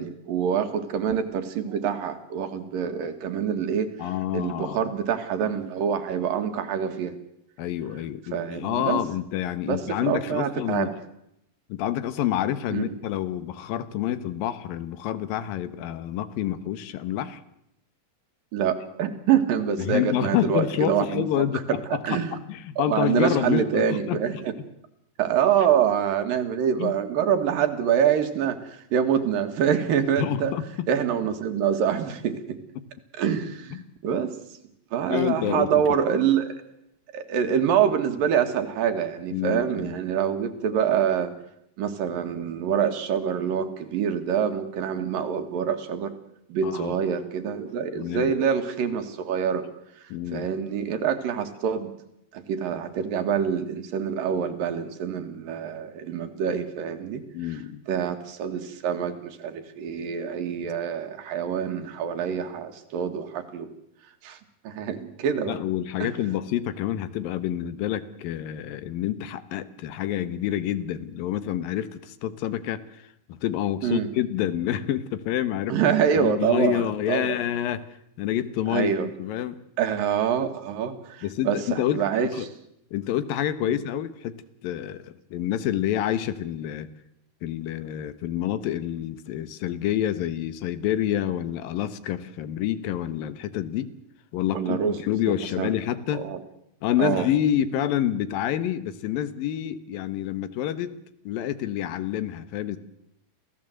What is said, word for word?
واخد كمان الترسيب بتاعها، واخد ب- كمان الايه البخار اه بتاعها ده اللي هو هيبقى انقى حاجه فيها. ايوه ايوه. فاهم؟ اه بس انت يعني انت بس في الاول عندك وفي الآخر اصلا، هتتعب. انت عندك اصلا معرفه ان انت مم. لو بخرت ميه البحر البخار بتاعها هيبقى نقي ما فيهوش املاح. لا. بس هي انت جت معايا انت دلوقتي مش كده واحنا واثق انت. بنفكر. ما انت عندناش بتجرب حل لسه. تاني. فاهم؟ اه هنعمل ايه بقى؟ نجرب لحد بقى، يا عيشنا يا متنا. فاهم انت؟ احنا ونصيبنا يا صاحبي. بس انت يا باشا كده. فهدور ال- الماء بالنسبة لي أسهل حاجة يعني. فاهم؟ مم. يعني لو جبت بقى مثلا ورق الشجر اللي هو الكبير ده، ممكن أعمل مأوى بورق شجر، بيت اه صغير كده زي زي تمام. اللي هي الخيمة الصغيرة. مم. فاهمني؟ الأكل هصطاد أكيد، هترجع بقى للإنسان الأول بقى، الإنسان ال- المبدئي. فاهمني؟ مم. انت هتصطاد السمك، مش عارف ايه، أي حيوان حواليا هصطاده وهاكله. كده لا بقى. والحاجات البسيطة كمان هتبقى بالنسبة لك آه، إن أنت حققت حاجة كبيرة جدا. لو مثلا عرفت تصطاد سمكة هتبقى مبسوط مم. جدا. أنت فاهم، عرفت تصطاد ايوه طبعا مية، طبعا. ياه أنا جبت مية. أنت ايوه. فاهم. اه اه. بس أنت بس أنت هتبقى قلت أنت عايش. أنت قلت حاجة كويسة أوي في حتة آه، الناس اللي هي عايشة في ال في ال- في المناطق الثلجية زي سيبيريا ولا ألاسكا في أمريكا ولا الحتت دي، ولا ولا القطب الجنوبي روسيا والشمالي مثلا. حتى. اه اه الناس اه. دي فعلا بتعاني، بس الناس دي يعني لما اتولدت لقت اللي يعلمها. فاهم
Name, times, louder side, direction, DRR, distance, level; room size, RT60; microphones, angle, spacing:
voice 1, 0.0-3.9 4.3-7.1 8.3-9.0 9.7-11.0 12.7-12.9 18.5-21.8 22.0-22.4 22.8-24.5 25.2-30.5 30.9-32.6 33.2-34.4 34.9-36.5 37.1-41.3 41.8-46.1 46.5-49.6 50.3-51.9 52.3-57.6 57.9-63.7 64.2-64.4 64.6-65.6 66.0-66.1 73.8-74.1 75.7-77.3 78.7-79.1 79.8-82.3 83.6-83.8 94.5-95.0 95.4-95.7 96.1-96.4 97.0-97.3, right 8 dB, 75° right, 8 dB, 3.4 m, -26 dB
voice 2, 4.0-4.8 7.6-10.9 11.7-17.4 19.8-22.2 22.5-24.2 26.8-26.9 30.2-30.6 35.1-36.0 39.3-40.0 46.6-47.0 48.0-48.3 50.1-50.5 57.3-57.8 65.5-75.8 76.2-77.9 78.2-79.6 81.2-82.0 82.3-82.5 82.9-84.4 84.6-86.9 87.4-93.9 94.3-96.3 96.8-101.0 101.2-102.8, left 11 dB, 75° left, 13 dB, 2.8 m, -28 dB
27.0 x 16.5 x 7.8 m, 0.78 s
omnidirectional pair, 4.1 m